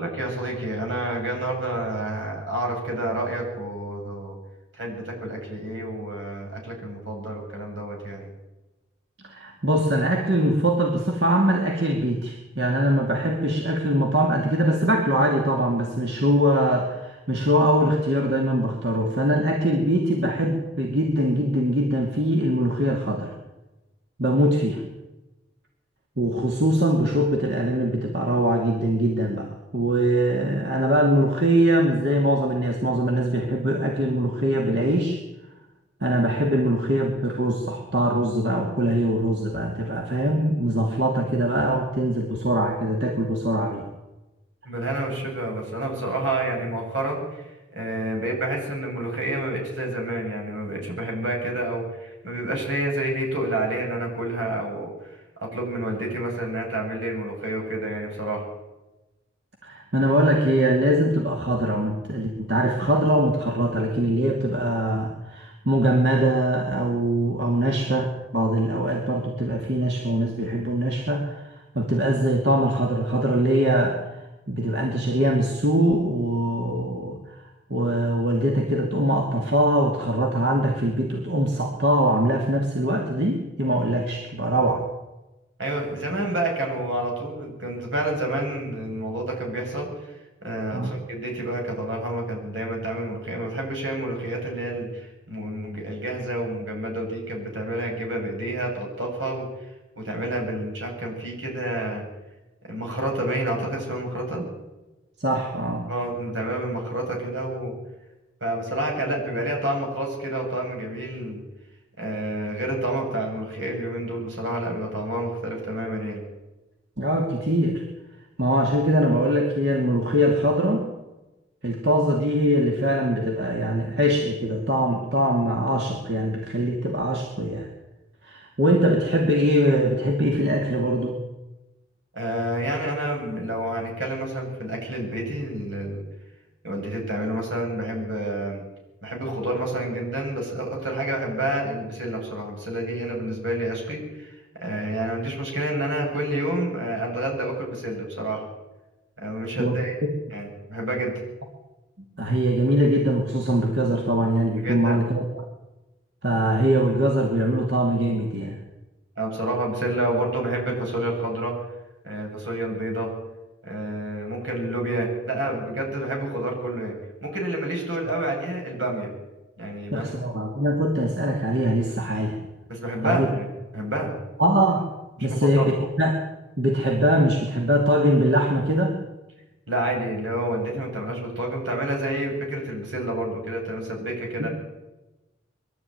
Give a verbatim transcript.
لك يا صديقي، أنا قاعد النهاردة أعرف كده رأيك وتحب تاكل أكل إيه وأكلك المفضل والكلام دوت يعني. بص، انا اكلي المفضل بصفه عامه الاكل البيتي. يعني انا ما بحبش اكل المطاعم قد كده، بس باكله عادي طبعا، بس مش هو مش هو اول اختيار دايما بختاره. فانا الاكل البيتي بحب جدا جدا جدا فيه الملوخيه الخضراء، بموت فيها. وخصوصا بشوربه الارانب بتبقى روعه جدا جدا بقى. وانا بقى الملوخيه مش زي معظم الناس معظم الناس بيحبوا اكل الملوخيه بالعيش. انا بحب الملوخيه بالرز، احطها الرز بقى واكلها هي والرز بقى، تبقى فاهم مزفلطه كده بقى، وبتنزل بسرعه كده تاكل بسرعه بيها. بالهنا والشفا. بس أنا بصراحة يعني مؤخرا آه، بقيت بحس إن الملوخية ما بقتش زي زمان، يعني ما بقتش بحبها كده، أو ما بيبقاش ليا زي ليه تقل عليها إن أنا أكلها، أو أطلب من والدتي مثلا إنها تعمل لي الملوخية وكده يعني بصراحة. ما انا بقول لك هي لازم تبقى خضراء ومت... انت عارف خضراء ومتخرطه، لكن اللي هي بتبقى مجمده او او ناشفه. بعض الاوقات برضو بتبقى فيه ناشفه، وناس بيحبوا الناشفه. ما بتبقاش زي طعم الخضراء الخضراء اللي هي بتبقى انت شاريها من السوق و... ووالدتك كده تقوم مقطفاها وتخرطها عندك في البيت، وتقوم سقطاها وعاملاها في نفس الوقت. دي دي ما اقولكش تبقى روعه. ايوه زمان بقى كانوا على طول، كنت فعلا زمان الموضوع ده كان بيحصل. آه، خصوصا اه. جدتي بقى كانت الله يرحمها كانت دايما تعمل ملوخيه. ما بتحبش هي الملوخيات اللي هي الم- المج- الجاهزه والمجمده، ودي كانت بتعملها تجيبها بايديها تقطفها و- وتعملها بال مش عارف كان في كده مخرطه، باين اعتقد اسمها مخرطه. صح. اه. اه بتعملها بالمخرطه كده و... فبصراحه كان لا بيبقى ليها طعم خاص كده وطعم جميل. آه، غير الطعم بتاع الملوخيه اليومين دول بصراحه، لا بيبقى طعمها مختلف تماما يعني. اه كتير. ما هو عشان كده انا بقول لك هي الملوخيه الخضراء الطازه دي هي اللي فعلا بتبقى يعني عشق كده، طعم طعم عاشق يعني، بتخليك تبقى عاشق يعني. وانت بتحب ايه بتحب ايه في الاكل برضو؟ آه يعني أنا لو هنتكلم مثلا في الأكل البيتي اللي والدتي بتعمله، مثلا بحب آه بحب الخضار مثلا جدا. بس أكتر حاجة بحبها البسلة بصراحة. البسلة دي أنا بالنسبة لي عشقي. آه يعني ما عنديش مشكلة إن أنا كل يوم آه أتغدى وآكل بسلة بصراحة. آه مش هو هتضايق، يعني بحبها جدا هي جميله جدا، وخصوصا بالجزر طبعا، يعني بيكون معاها جدا. الجزر. فهي والجزر بيعملوا طعم جامد يعني. أنا بصراحة بسلة، وبرضه بحب الفاصوليا الخضراء، آه الفاصوليا البيضاء، آه ممكن اللوبيا. لا بجد بحب الخضار كله يعني. ممكن اللي ماليش تقول قوي عليها البامية يعني لا بس. طبعا انا كنت اسالك عليها لسه حالا. بس بحبها عارف. يعني بحبها، اه مش بس مفضلة. بتحبها بتحبها مش بتحبها طاجن باللحمه كده؟ لا عادي، اللي هو والدتي ما بتعملهاش بالطاجن، بتعملها زي فكرة البسلة برضو كده، تبقى مسبكة كده.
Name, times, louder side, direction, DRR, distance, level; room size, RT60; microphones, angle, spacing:
voice 1, 0.0-4.4 4.8-8.3 44.6-47.5 47.7-55.2 55.5-58.4 85.6-90.1 90.4-99.5 100.0-102.0 102.6-104.4 105.9-107.7 108.4-111.4 112.0-116.2 132.1-136.0 136.6-138.6 139.0-148.4 149.2-150.0 150.3-151.1 154.6-155.0 159.2-161.5 162.0-163.1 163.6-166.9 167.2-169.1 169.6-170.1 172.7-173.5 173.7-174.1 175.2-175.7 179.7-184.5, right 1 dB, 85° right, 1 dB, 7.9 m, -29 dB
voice 2, 9.2-23.3 24.2-24.8 26.2-35.2 36.0-43.8 59.6-71.4 71.7-74.0 74.5-77.2 77.7-84.8 90.7-91.0 105.2-105.9 117.0-117.8 118.4-120.8 121.6-127.7 128.2-131.2 149.6-149.8 150.0-150.1 152.2-155.2 156.2-158.6 169.9-172.4 173.0-173.3 174.4-174.9 175.2-176.1 176.6-179.0 184.4-184.5, right 1 dB, 65° right, 1 dB, 2.6 m, -22 dB
23.0 x 12.5 x 9.5 m, 1.0 s
head